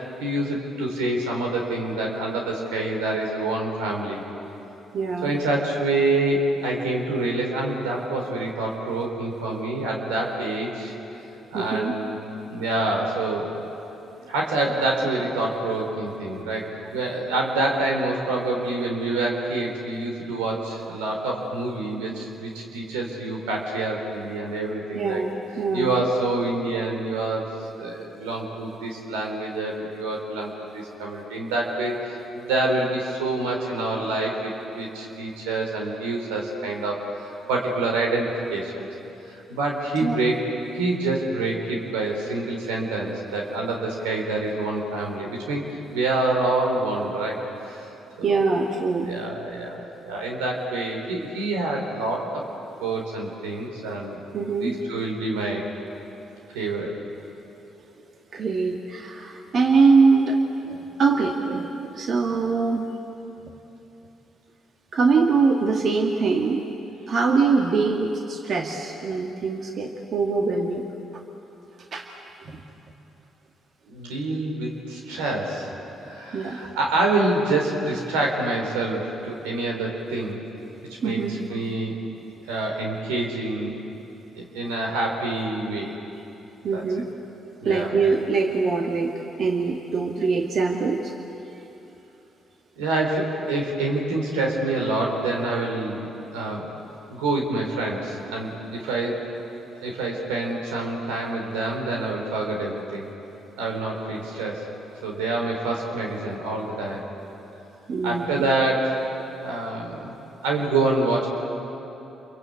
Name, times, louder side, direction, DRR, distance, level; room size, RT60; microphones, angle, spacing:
voice 1, 0.2-4.2 5.2-10.9 11.5-12.2 12.5-13.5 14.3-25.2 25.7-27.5 27.8-38.8 39.3-40.4 40.7-45.6 45.9-47.8 48.2-48.4 49.0-52.4 52.8-54.2 54.6-55.7 56.5-57.0 73.9-75.7 76.0-80.4 80.9-82.0 82.4-83.7 84.4-86.0 86.7-87.0 87.6-88.2 92.8-96.7 97.1-99.2 99.7-103.1 103.6-104.7 105.0-107.1 108.0-109.0 109.4-110.1 110.4-111.3, right 2 dB, 90° right, 1 dB, 3.9 m, -27 dB
voice 2, 4.9-5.4 11.5-11.9 24.9-25.9 40.0-40.2 48.2-49.1 54.3-54.8 58.3-62.9 64.9-66.6 67.1-70.9 71.9-72.1 72.5-72.6 76.3-76.6 81.0-81.5 86.6-87.1 87.6-91.1 107.9-108.5, right 4 dB, 55° right, 2 dB, 1.9 m, -23 dB
29.5 x 23.0 x 8.6 m, 3.0 s
hypercardioid pair, 50°, 0 cm